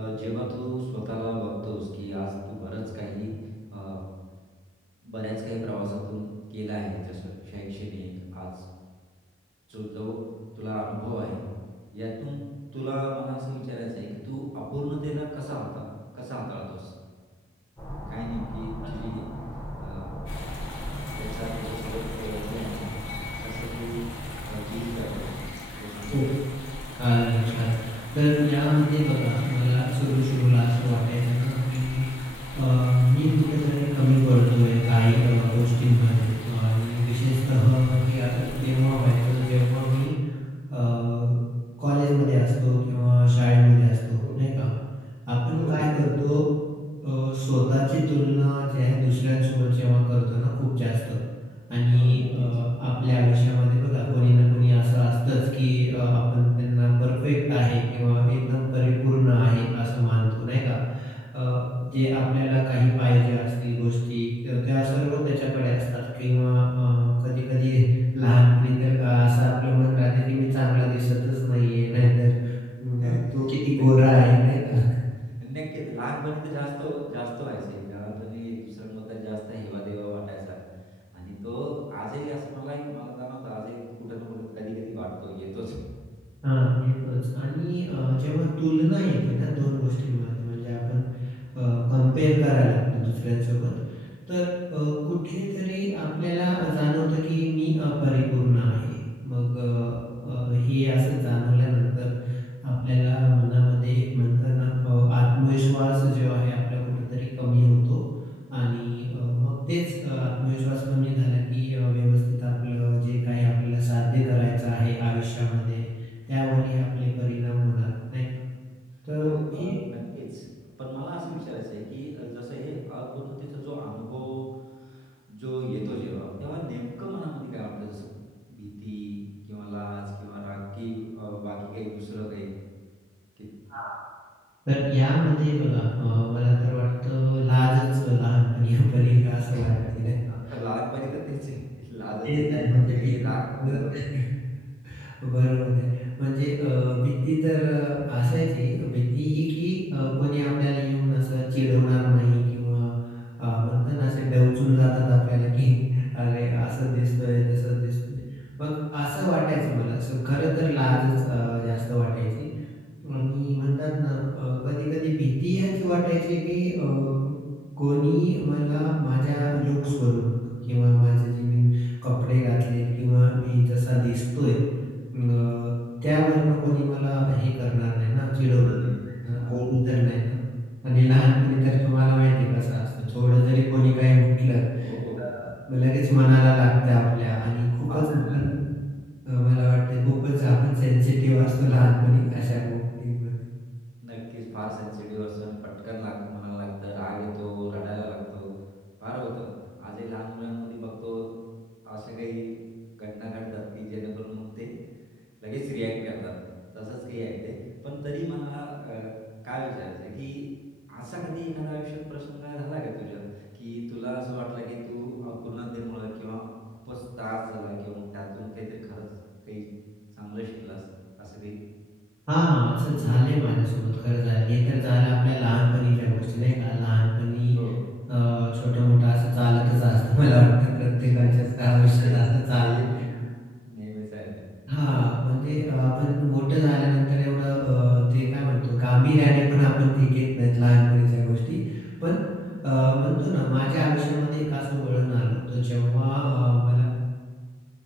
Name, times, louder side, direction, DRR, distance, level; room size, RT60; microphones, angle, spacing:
voice 1, 0.0-3.4 3.7-4.0 5.0-8.6 9.7-10.2 10.6-11.4 11.9-12.4 12.7-16.9 18.1-19.3 19.8-20.2 21.2-22.9 23.4-24.0 24.4-25.3 25.8-26.4 44.2-44.4 45.5-45.8 46.1-46.2 51.9-52.5 61.9-62.0 73.0-73.3 73.7-73.8 75.4-80.6 81.1-85.8 119.2-120.5 120.8-124.5 124.8-128.1 128.5-132.5 139.5-139.9 140.4-143.9 178.4-179.6 184.7-185.2 187.9-188.5 194.0-198.5 199.0-199.5 199.8-201.3 201.8-202.6 203.0-204.7 205.4-206.3 206.7-207.6 207.8-209.1 209.4-210.5 210.9-216.4 216.9-219.0 219.5-219.7 220.2-220.8 221.2-221.5 227.5-227.8 231.0-232.2 232.5-233.3 233.6-234.4, equal, 75° right, -3 dB, 0.7 m, -34 dB
sound 1, 17.8-25.5, equal, 15° left, 0.3 m, -36 dB
sound 2, 20.3-40.1, left 2 dB, 75° left, 0.5 m, -39 dB
voice 2, 27.0-40.4 40.7-41.4 41.8-44.7 45.3-46.5 47.0-51.2 51.7-74.8 86.4-98.9 99.2-108.0 108.5-115.8 116.3-118.4 119.1-119.7 133.7-133.9 134.7-140.5 142.2-143.1 143.6-144.2 144.8-158.2 158.6-162.4 163.0-167.4 167.8-170.4 170.7-174.6 175.1-175.7 176.0-178.7 179.2-180.4 180.8-182.9 183.1-184.9 185.2-188.6 189.2-193.4 222.3-227.6 228.1-232.8 234.7-242.2 242.6-246.8, equal, 20° right, -15 dB, 0.9 m, -22 dB
3.7 x 2.5 x 2.4 m, 1.5 s
head